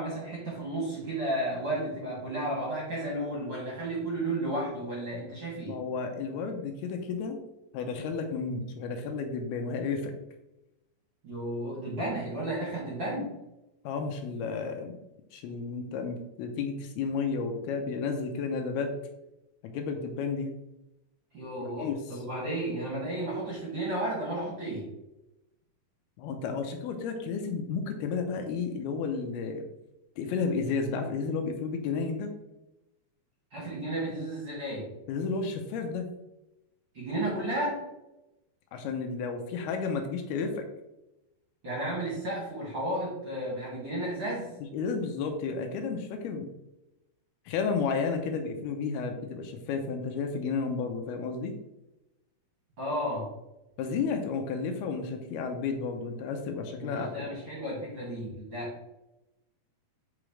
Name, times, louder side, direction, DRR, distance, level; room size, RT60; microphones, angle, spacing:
voice 1, 0.0-5.8 11.2-13.3 21.3-24.9 33.5-34.9 36.9-37.8 41.6-44.5 52.8-53.3 56.8-58.8, right 1 dB, 35° right, -6 dB, 2.2 m, -33 dB
voice 2, 5.7-7.4 7.7-10.1 13.8-15.0 15.3-18.9 19.6-20.5 21.6-22.2 26.2-29.6 30.2-32.3 35.1-36.1 38.7-40.6 44.7-46.5 47.5-51.5 53.8-57.3, left 5 dB, 80° left, 4 dB, 2.6 m, -32 dB
7.8 x 4.9 x 3.2 m, 0.93 s
omnidirectional pair, 4.7 m